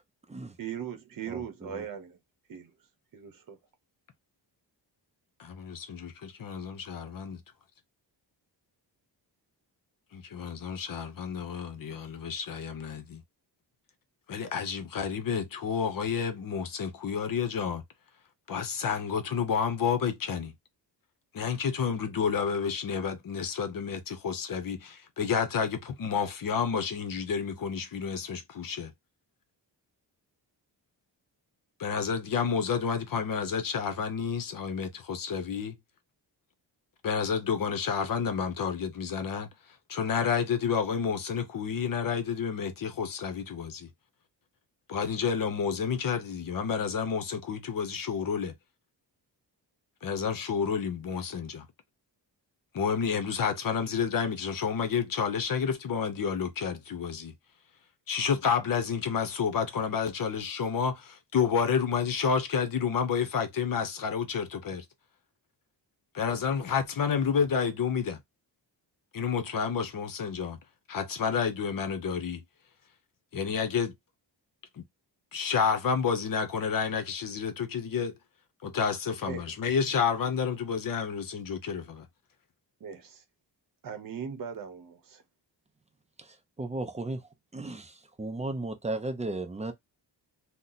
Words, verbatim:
پیروز پیروز آقای امین پیروز پیروز صحبت. همین حسین جوکر که من ازم شهروند تو بود، این که من ازم شهروند آقای آریا بهش رأیم ندی. ولی عجیب غریبه تو آقای محسن کویاریا جان باید سنگاتون رو با هم وا بکنین، نه اینکه تو امرو دولبه بشینه نسبت به مهدی خسروی بگه حتی اگه مافیا هم باشه اینجوری داری میکنیش بیرون اسمش پوشه. به نظر دیگه هم موضوعت اومدی پایین، به نظر شهروند نیست آقای مهدی خسروی؟ به نظر دوگان شهروندم به هم تارگت میزنن؟ چون نه رأی دادی به آقای محسن کویی نه رأی دادی به مهدی خسروی تو بازی. باید اینجا اعلام موضع میکردی دیگه. من به نظر محسن کویی تو بازی شوروله، به نظرم شورولی محسن جان. مهم نی امروز حتما هم زیر رأی میکشم. شما مگه چالش نگرفتی با من دیالوگ کردی تو بازی؟ چی شد قبل از این که من صحبت کنم بعد چالش شما دوباره رو من شارژ کردی رو من با یه فکتای مسخره و چرت و پرت؟ به نظرم حتما امروز به رأی دو میدم، اینو مطمئن باش محسن جان. حتما رأی دو منو داری، یعنی اگه شهروند بازی نکنه رأی نکشه زیر تو که دیگه متاسفم براش. من یه شهروند دارم تو بازی امین حسین جوکر فقط. مرسی امین. بعد همون محسن. بابا خوبی هومان معتقده من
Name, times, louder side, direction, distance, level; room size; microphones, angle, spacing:
voice 1, 0.6-2.2 2.5-2.7 3.1-3.6 79.3-79.5 79.9-80.0 82.8-83.2 83.8-85.2, right 7 dB, 50° right, 0.8 m, -39 dB
voice 2, 1.3-1.8 86.2-89.7, right 2 dB, 15° right, 0.5 m, -36 dB
voice 3, 5.4-7.4 10.1-13.2 14.3-17.8 18.5-20.5 21.3-28.9 31.8-35.8 37.0-39.5 39.9-43.9 44.9-48.5 50.0-51.7 52.7-57.3 58.1-64.8 66.1-68.2 69.1-70.6 70.9-72.4 73.3-73.9 74.8-74.9 75.3-78.2 78.6-82.1, left 6 dB, 50° left, 0.8 m, -30 dB
2.8 x 2.1 x 3.9 m
wide cardioid pair, 145°, 43 cm